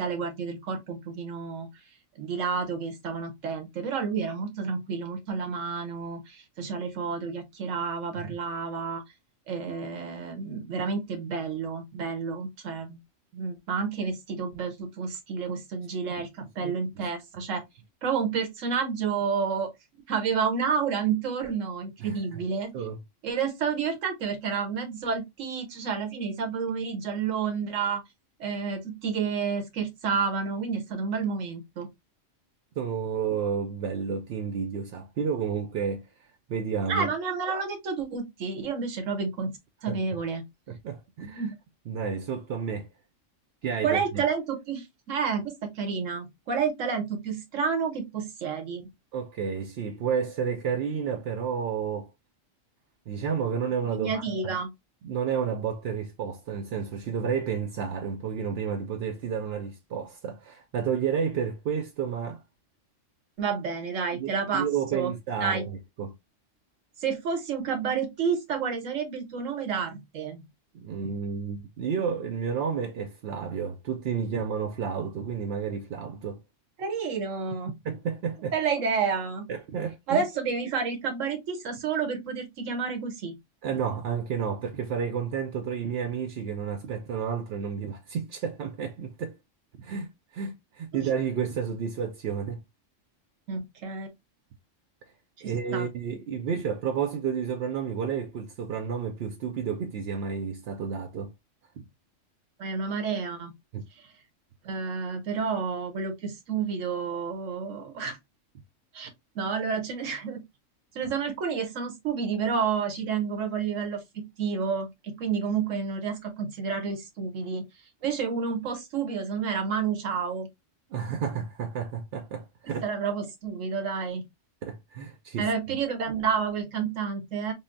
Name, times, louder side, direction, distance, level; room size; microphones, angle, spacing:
voice 1, 0.0-1.7 2.2-9.0 9.5-13.0 13.3-17.6 18.0-19.7 20.1-22.7 23.2-28.0 28.4-31.9 36.9-39.5 39.8-40.4 41.4-41.5 43.8-48.9 53.9-54.7 63.4-64.7 64.9-65.1 65.4-65.7 67.0-70.4 76.8-77.7 78.5-79.5 80.1-83.3 90.9-91.0 93.5-94.1 95.4-95.9 102.6-103.5 104.0-104.1 104.6-108.2 108.9-109.1 109.3-110.4 110.9-117.6 118.0-120.5 122.6-124.2 125.4-127.5, right 5 dB, 85° right, 1.3 m, -30 dB
voice 2, 16.6-17.1 22.0-22.4 22.7-23.0 32.8-36.0 36.5-37.1 39.8-40.0 40.7-41.5 41.9-42.9 43.6-44.2 49.1-52.1 53.1-54.6 55.0-62.4 64.2-66.1 70.7-76.4 77.8-78.5 79.5-80.2 83.6-89.4 89.8-92.6 95.4-101.3 101.8-101.9 103.7-103.8 120.9-122.8 124.6-125.5, right 7 dB, 65° right, 0.7 m, -31 dB
5.4 x 2.1 x 2.5 m
omnidirectional pair, 1.3 m